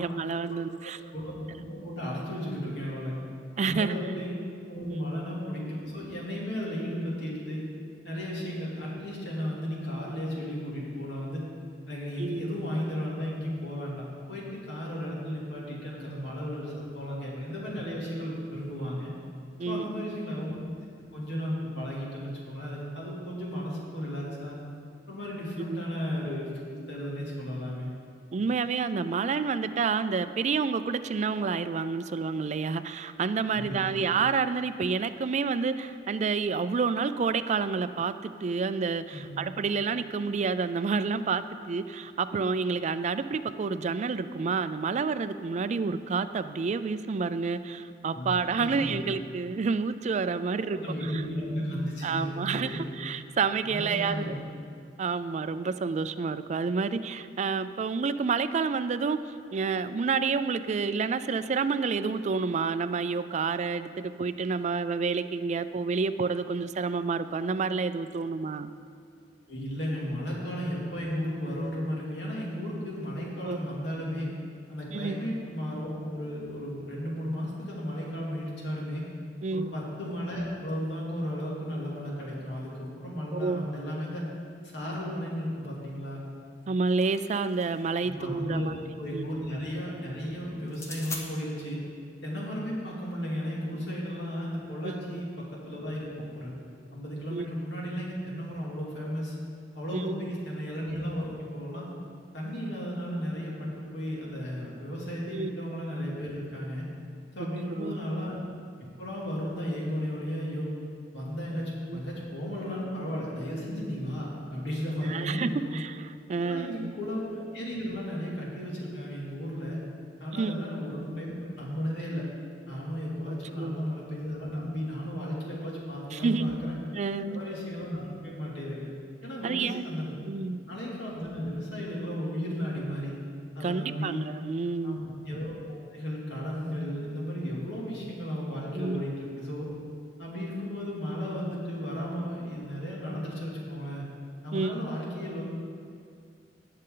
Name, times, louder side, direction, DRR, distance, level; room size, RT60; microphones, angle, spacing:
voice 1, 0.0-1.0 3.6-3.9 4.9-5.0 12.2-12.5 19.6-20.2 25.7-25.8 28.3-51.2 52.0-54.3 55.0-68.7 73.4-73.6 74.9-75.2 79.4-79.7 83.3-83.7 86.7-88.8 89.1-89.4 94.8-95.0 97.3-97.5 99.9-100.4 105.3-105.5 107.8-108.0 111.9-112.0 115.0-117.0 120.3-120.6 123.3-123.7 126.1-126.6 126.9-127.4 129.4-129.8 130.2-130.6 133.6-135.0 138.7-139.0 144.5-144.8, right 5 dB, 40° right, 12 dB, 0.4 m, -29 dB
voice 2, 1.1-3.2 3.6-4.4 4.7-7.6 8.0-11.4 11.9-14.0 14.3-19.1 19.6-20.6 21.1-24.6 25.1-27.9 33.5-33.8 39.1-39.4 48.1-49.1 50.6-52.8 53.6-54.4 69.5-74.3 74.7-79.0 79.5-84.2 84.6-86.2 88.0-91.8 92.2-96.5 96.9-99.4 99.7-101.9 102.3-106.8 107.3-108.4 109.0-110.7 111.1-115.8 116.4-119.8 120.2-122.2 122.7-126.8 127.3-128.9 129.2-130.2 130.7-133.1 133.6-134.2 134.8-139.7 140.2-144.1 144.4-145.4, equal, 70° left, -4 dB, 2.6 m, -34 dB
sound 1, 86.6-87.9 90.7-91.3, left 2 dB, 15° left, 1.1 m, -41 dB
18.0 x 6.6 x 3.9 m, 2.3 s
head